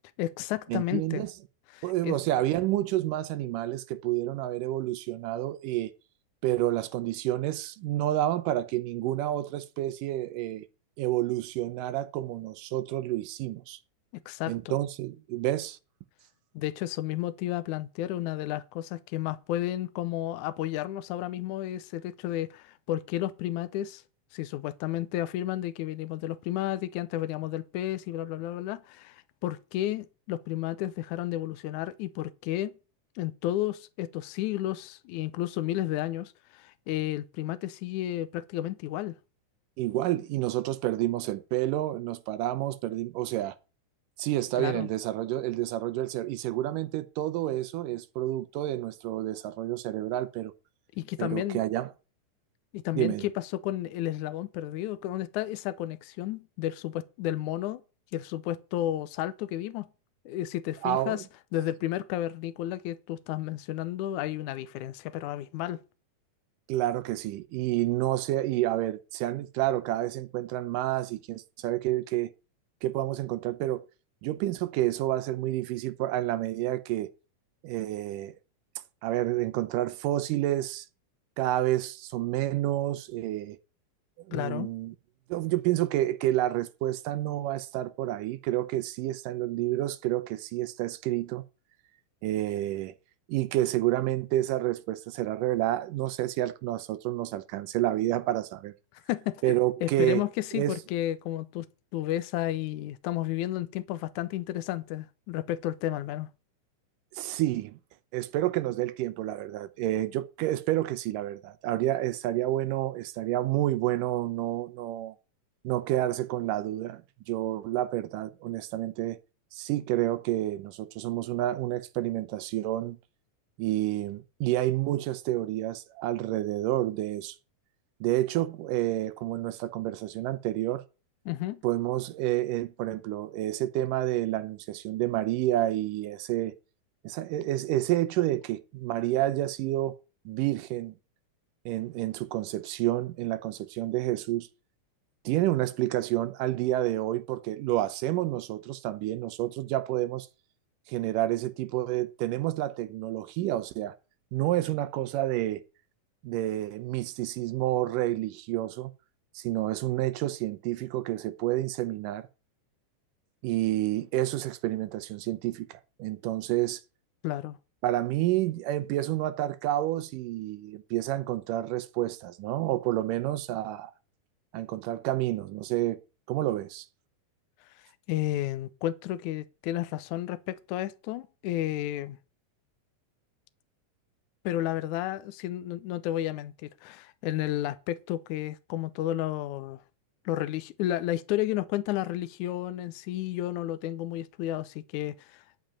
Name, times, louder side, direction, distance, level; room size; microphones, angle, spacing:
voice 1, 0.2-1.3 1.7-2.1 14.3-14.7 16.6-24.0 24.3-32.8 33.2-39.2 44.6-44.9 51.0-51.6 52.7-57.8 58.1-59.9 60.3-61.2 61.5-65.8 84.3-84.7 99.1-101.7 101.9-106.3 131.3-131.6 167.2-167.6 178.1-182.2 184.4-189.8 190.3-195.4, left 14 dB, 75° left, 2.1 m, -32 dB
voice 2, 0.7-1.3 1.8-5.9 6.4-10.7 11.0-13.8 14.5-15.8 39.8-43.5 44.2-50.5 51.2-51.9 53.0-53.3 60.8-61.2 66.7-72.3 72.8-73.9 74.2-77.1 77.6-78.4 79.0-80.9 81.4-83.6 84.3-84.9 85.3-91.4 92.2-92.9 93.3-98.7 99.4-100.2 100.5-100.7 107.2-107.8 108.1-115.2 115.6-117.0 117.3-119.2 119.5-123.0 123.6-127.4 128.0-130.8 131.6-136.5 137.0-140.0 140.3-140.9 141.7-144.5 145.3-150.3 150.9-153.9 154.3-155.6 156.2-158.9 159.4-162.3 163.4-166.8 167.8-173.9 174.5-176.0 176.3-176.9, right 15 dB, 85° right, 2.4 m, -29 dB
12.0 x 5.1 x 8.8 m
omnidirectional pair, 3.7 m